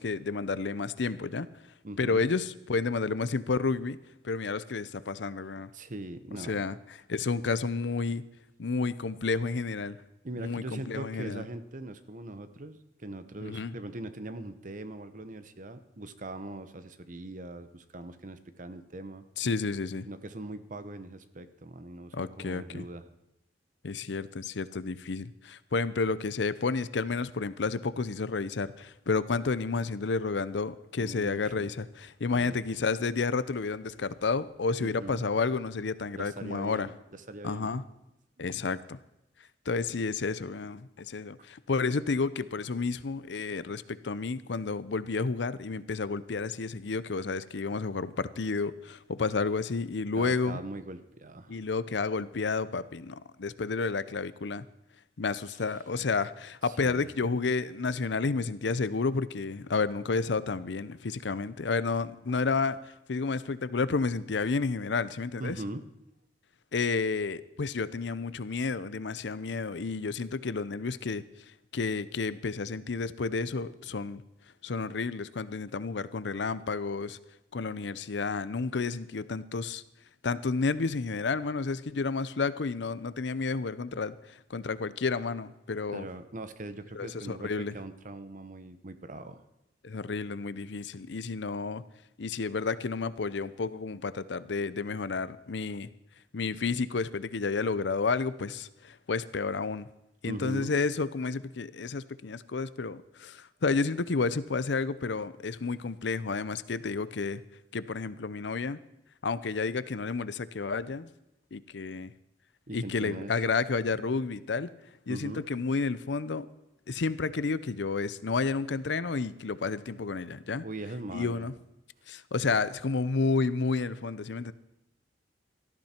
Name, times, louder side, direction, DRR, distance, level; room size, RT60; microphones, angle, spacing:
voice 1, 0.0-1.5 2.0-4.0 4.2-5.7 6.4-6.8 7.1-8.2 8.6-10.0 10.4-11.4 13.4-13.7 19.4-20.1 22.1-22.8 23.8-36.9 37.4-37.8 38.4-39.0 39.7-50.6 51.5-54.6 55.2-62.8 63.1-65.6 66.7-71.2 71.7-74.2 74.6-77.2 77.5-79.8 80.2-84.2 84.5-86.1 86.9-87.7 89.8-91.8 92.2-95.9 96.3-99.9 100.2-107.4 107.7-108.8 109.2-111.1 111.5-112.1 112.7-114.7 115.1-116.5 116.9-120.6 121.1-121.5 122.1-124.5, left 4 dB, 80° left, 16 dB, 0.6 m, -31 dB
voice 2, 1.8-2.2 5.7-6.6 10.2-19.2 20.1-23.1 31.0-31.7 32.3-32.6 34.8-35.2 36.1-37.7 50.1-51.6 56.7-57.1 65.4-65.9 85.9-89.4 100.3-100.7 112.7-113.4 115.1-115.5 120.6-121.5, right 2 dB, 45° right, 11 dB, 1.0 m, -41 dB
18.0 x 13.5 x 4.4 m, 0.87 s
head